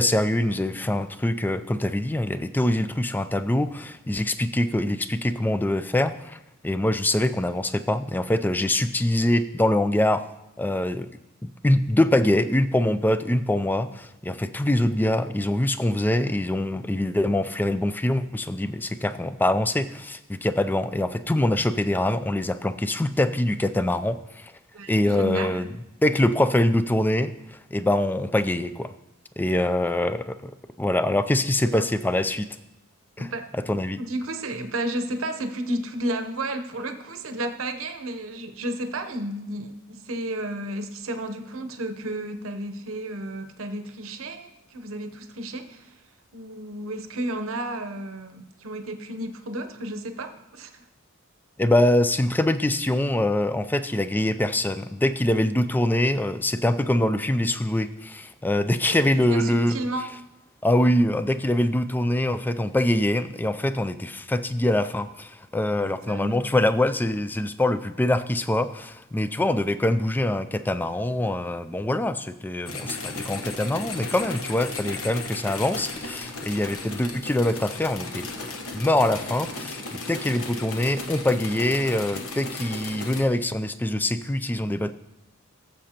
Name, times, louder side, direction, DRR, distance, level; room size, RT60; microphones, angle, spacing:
voice 1, 0.0-6.4 6.6-10.2 10.6-11.1 11.6-24.5 24.9-25.7 26.0-28.9 29.4-30.5 30.8-32.5 33.2-33.3 33.7-34.0 51.6-59.9 60.6-78.3 78.7-84.9, left 1 dB, 10° left, 12 dB, 0.3 m, -24 dB
voice 2, 24.7-25.7 31.6-31.8 33.2-33.4 34.0-45.9 46.3-50.8 58.9-60.1 65.8-66.3, right 1 dB, 70° right, 7 dB, 0.9 m, -32 dB
sound 1, 72.7-83.2, left 3 dB, 80° left, 1.2 m, -35 dB
16.5 x 7.5 x 2.9 m, 0.91 s
head